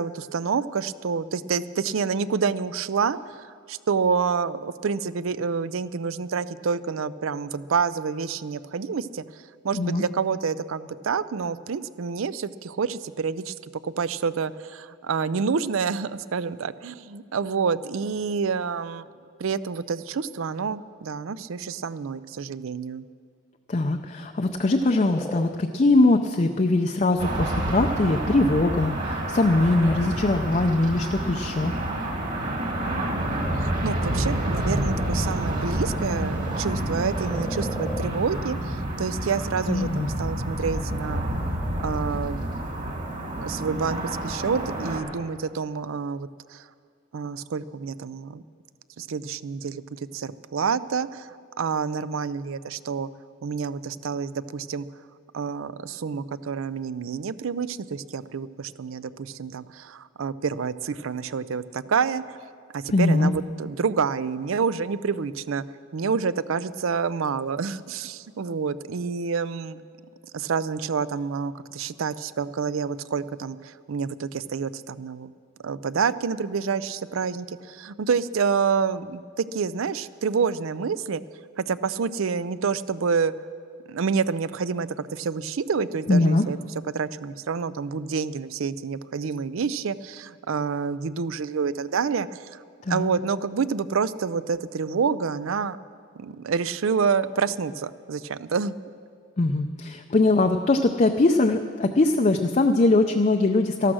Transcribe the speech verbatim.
вот установка, что, то есть, т- точнее, она никуда не ушла, что, в принципе, ве- э, деньги нужно тратить только на прям вот базовые вещи необходимости. Может быть, для Мгм. кого-то это как бы так, но, в принципе, мне все-таки хочется периодически покупать что-то а, ненужное, скажем так. Вот. И эм, при этом вот это чувство, оно, да, оно все еще со мной, к сожалению. Так, а вот скажи, пожалуйста, а вот какие эмоции появились сразу после траты? Тревога, сомнение, разочарование или что-то еще? Ну, вообще, наверное, такое самое близкое чувство, а это именно чувство тревоги. То есть я сразу же там стала смотреть на а, свой банковский счет и думать о том, а, вот а, сколько у меня там а, в следующей неделе будет зарплата, а нормально ли это, что у меня вот осталась, допустим, а, сумма, которая мне менее привычна, то есть я привыкла, что у меня, допустим, там а, первая цифра на счете вот такая, а теперь она Поняла. вот другая, и мне уже непривычно, мне уже это кажется мало. Вот, и м, сразу начала там а, как-то считать у себя в голове, вот сколько там у меня в итоге остается там на э, подарки на приближающиеся праздники. Ну, то есть э, такие, знаешь, тревожные мысли, хотя, по сути, не то чтобы мне там необходимо это как-то все высчитывать, то есть даже Поняла. если я это все потрачу, у меня все равно там будут деньги на все эти необходимые вещи, а, еду, жилье и так далее. А вот, Так. но как будто бы просто вот эта тревога, она м, решила проснуться зачем-то. Мгм. Поняла. Вот то, что ты описан- описываешь, на самом деле очень многие люди сталкиваются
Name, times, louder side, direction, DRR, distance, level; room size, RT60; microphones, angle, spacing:
voice 1, 0.0-3.2 3.7-9.2 9.6-13.5 13.8-19.0 19.4-23.0 33.8-41.2 41.5-42.5 43.3-46.6 47.1-48.4 49.0-53.1 53.4-54.9 55.3-62.4 62.7-65.6 65.9-69.8 70.3-75.3 75.6-81.2 81.6-83.3 83.9-86.6 86.9-92.5 92.9-95.8 96.2-98.7, right 5 dB, 70° right, 16 dB, 0.4 m, -28 dB
voice 2, 9.7-10.0 23.7-31.7 39.7-40.1 62.9-63.3 86.1-86.4 92.8-93.1 99.4-103.9, left 2 dB, 35° left, 5 dB, 0.4 m, -21 dB
sound 1, 24.2-25.6 26.1-26.3 29.3-30.6 32.6-32.7 33.3-33.7 34.3-34.9 36.0-36.7 37.1-38.1 39.6-40.1, equal, 15° left, 0.9 m, -39 dB
sound 2, 27.2-45.0, right 1 dB, 40° right, 2.0 m, -28 dB
14.0 x 12.5 x 6.2 m, 2.2 s
head